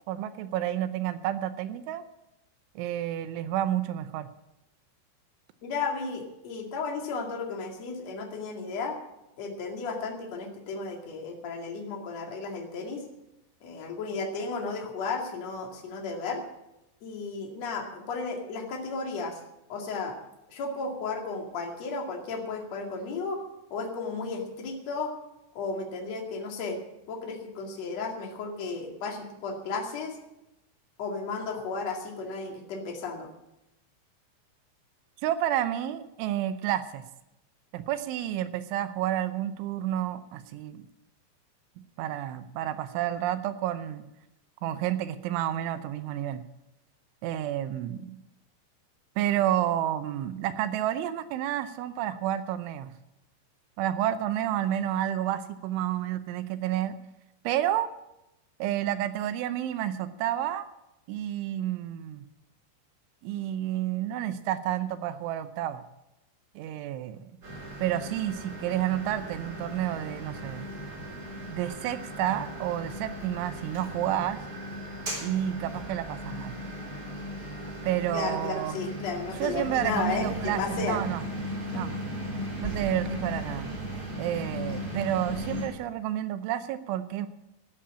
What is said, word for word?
por más que por ahí no tengan tanta técnica, eh, les va mucho mejor. Mirá, Vi, y está buenísimo todo lo que me decís, eh, no tenía ni idea. Entendí bastante con este tema de que el paralelismo con las reglas del tenis, eh, alguna idea tengo, no de jugar, sino, sino de ver. Y nada, ponele las categorías, o sea, yo puedo jugar con cualquiera o cualquiera puede jugar conmigo, o es como muy estricto, o me tendría que, no sé, ¿vos crees que considerás mejor que vaya tipo a clases, o me mando a jugar así con alguien que esté empezando? Yo para mí, eh, clases. Después sí empecé a jugar algún turno así para, para pasar el rato con, con gente que esté más o menos a tu mismo nivel. Em, pero mm, las categorías más que nada son para jugar torneos. Para jugar torneos al menos algo básico más o menos tenés que tener. Pero eh, la categoría mínima es octava y, mm, y no necesitas tanto para jugar octava. Eh, pero sí, si querés anotarte en un torneo de, no sé, de sexta o de séptima, si no jugás, y capaz que la pasas mal. Pero Claro, claro, sí, claro, no te yo siempre divertís nada, recomiendo ¿eh? Te clases, no, pasea. no, no, no te divertís para nada. Eh, pero siempre yo recomiendo clases porque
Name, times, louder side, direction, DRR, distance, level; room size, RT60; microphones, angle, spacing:
voice 1, 0.1-2.0 2.8-4.3 35.2-37.0 37.7-40.8 42.0-44.0 44.6-46.4 47.2-48.2 49.2-52.9 53.8-57.0 57.4-57.9 58.6-60.6 61.1-62.2 63.2-65.8 66.6-67.3 67.8-70.7 71.5-74.4 75.2-76.5 77.8-78.8 79.4-81.2 81.7-81.9 82.6-83.7 84.2-87.3, right 12 dB, 80° right, 11 dB, 3.1 m, -30 dB
voice 2, 5.6-8.9 9.4-13.0 13.6-16.4 17.0-19.4 19.7-20.1 20.5-23.4 23.7-25.1 25.5-26.8 27.1-30.1 31.0-33.3 78.1-81.0 81.7-82.0, left 4 dB, 45° left, 1 dB, 2.6 m, -34 dB
sound 1, 67.4-85.7, equal, 20° right, 3.5 m, -37 dB
13.0 x 8.6 x 8.6 m, 0.89 s
omnidirectional pair, 5.6 m